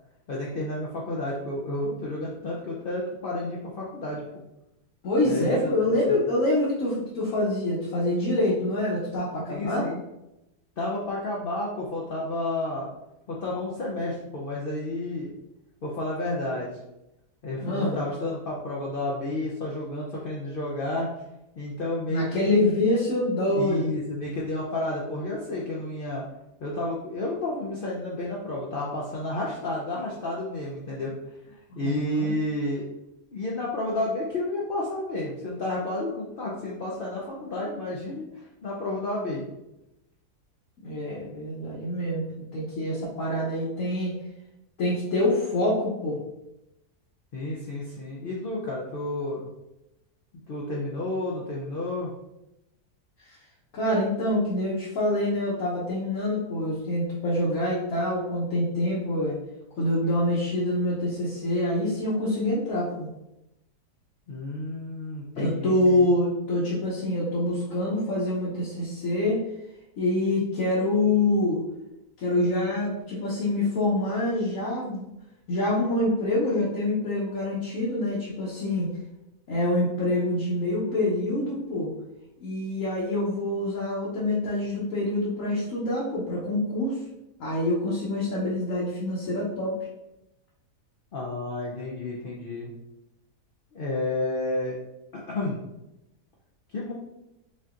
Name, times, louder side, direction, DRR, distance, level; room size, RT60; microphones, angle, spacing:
voice 1, 0.3-4.4 5.2-5.5 5.8-6.0 9.5-10.0 10.8-12.9 13.3-15.3 15.8-16.7 17.4-21.1 21.6-22.6 23.6-26.2 26.6-31.1 31.8-32.9 33.3-39.5 47.3-49.5 50.5-52.1 64.3-66.0 91.1-92.7 93.7-94.8 95.1-95.6 96.7-96.9, left 2 dB, 85° left, -5 dB, 0.4 m, -31 dB
voice 2, 5.0-9.9 17.6-18.0 22.1-23.9 31.7-32.3 40.8-42.2 42.5-44.1 44.8-46.2 53.3-53.4 53.7-59.4 59.8-63.1 65.4-69.4 70.0-71.6 72.2-75.1 75.5-78.9 79.5-81.9 82.4-87.0 87.4-89.7, left 1 dB, 60° left, -7 dB, 1.2 m, -26 dB
5.3 x 2.7 x 2.4 m, 0.91 s
omnidirectional pair, 1.7 m